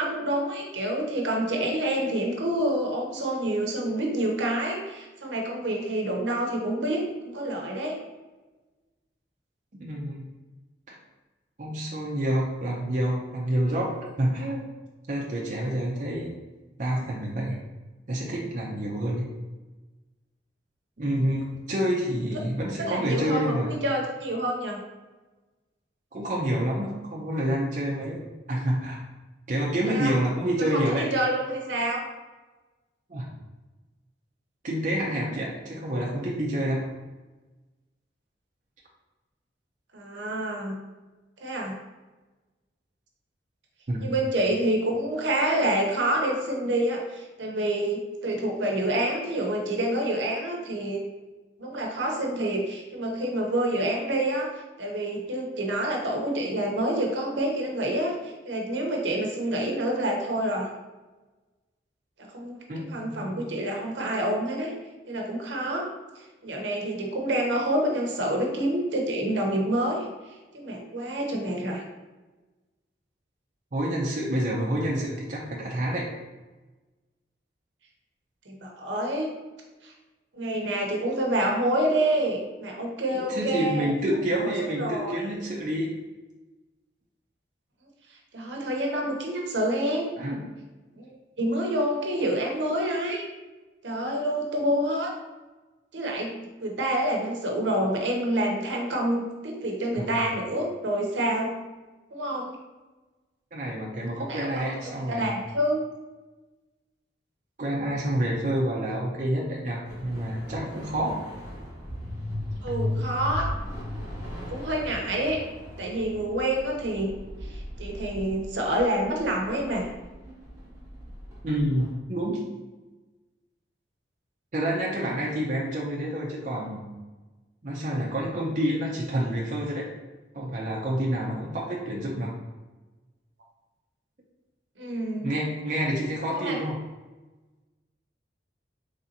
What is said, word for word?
Đúng, đúng ấy, kiểu, thì còn trẻ như em thì em cứ ôm xôm nhiều xong rồi biết nhiều cái, sau này công việc thì đụng đâu thì cũng biết, cũng có lợi đấy. Ừ. Ôm xô nhiều, làm nhiều, làm nhiều job. Nên tuổi trẻ bây giờ em thấy đa phần là vậy, nó sẽ thích làm nhiều hơn ấy. Ừ, chơi thì Thích vẫn sẽ thích có làm người nhiều chơi hơn nhưng mà cũng mà đi chơi thích nhiều hơn nhỉ? cũng không nhiều lắm đâu, không có thời gian chơi mấy. Kiểu mà kiếm Vậy được hả? nhiều là cũng đi Mà chơi không nhiều thích đi đấy. chơi luôn hay sao? Kinh tế hạn hẹp chị ạ, chứ không phải là không thích đi chơi đâu. À, thế à? Ừ. Như bên chị thì cũng khá là khó để xin đi á, tại vì tùy thuộc vào dự án, thí dụ mà chị đang có dự án á, thì đúng là khó xin thiệt, nhưng mà khi mà vô dự án đi á, tại vì như chị nói là tổ của chị là mới vừa có con bé kia nó nghỉ á, thì là nếu mà chị mà xin nghỉ nữa là thôi rồi, là không, Ừ. cái văn phòng của chị là không có ai ôm hết đấy, nên là cũng khó. Dạo này thì chị cũng đang ờ, hối bên nhân sự để kiếm cho chị đồng nghiệp mới, chứ mệt quá trời mệt rồi. Hối nhân sự bây giờ mà hối nhân sự thì chắc phải cả tháng đấy. Thì bởi ngày nào chị cũng phải vào hối đi mà. Ok, Thế ok, thì mình tự sắp kiếm rồi đi, sắp mình tự kiếm rồi. nhân sự đi. Trời ơi, thời gian đâu mà kiếm nhân sự em. Chị mới vô cái dự án mới đấy, trời ơi lu tu hết. Với lại người ta đã làm nhân sự rồi mà em làm tham công tiếc việc cho người ta nữa rồi sao, đúng không? Cái này mà kiểu mà Đứa có quen nào ai bỏ ấy, cho người xong ta rồi làm chứ. quen ai xong refer vào là ok nhất đấy nhỉ, nhưng mà chắc cũng khó. Ừ, khó, cũng hơi ngại ấy, tại vì người quen á thì chị thì sợ làm mất lòng ấy mà. Ừ, đúng. Thật ra nhá, cái bảng i tê của em trông như thế thôi chứ còn nói sao nhỉ, có những công ty ấy, nó chỉ thuần refer thôi đấy, không phải là công ty nào nó cũng public tuyển dụng đâu. Ừ, Nghe nghe thì chị thấy khó nhưng tin mà đúng không?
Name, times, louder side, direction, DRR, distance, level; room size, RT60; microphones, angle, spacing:
voice 1, 0.0-8.0 22.9-24.8 29.8-30.1 30.6-32.0 39.9-40.8 41.4-41.7 44.0-51.0 51.6-54.5 54.8-60.7 62.2-62.6 62.9-64.7 65.1-65.9 66.2-70.1 70.5-71.8 78.5-79.3 79.8-79.9 80.3-83.9 84.4-84.5 84.8-85.2 88.3-90.1 91.0-91.1 91.4-93.3 93.8-95.1 95.9-101.5 102.1-102.6 104.3-104.8 105.1-105.8 112.6-113.5 114.5-115.4 115.8-117.1 117.4-119.9 134.8-135.3 136.3-136.6, right 1 dB, 75° right, 0 dB, 0.8 m, -27 dB
voice 2, 9.8-10.2 10.9-11.0 11.6-13.9 14.2-14.6 15.1-16.3 16.8-17.6 18.1-19.3 21.0-23.7 26.1-29.0 29.5-31.1 33.1-33.3 34.6-36.9 43.9-44.1 62.7-63.4 73.7-76.1 83.1-85.9 90.2-90.4 100.0-100.1 103.5-105.3 107.6-111.2 121.4-122.4 124.5-126.8 127.6-129.9 130.3-132.3 135.2-136.8, right 1 dB, 45° right, -3 dB, 0.5 m, -28 dB
sound 1, 109.9-121.9, left 1 dB, 15° right, 1.1 m, -37 dB
3.9 x 3.3 x 2.7 m, 1.2 s
head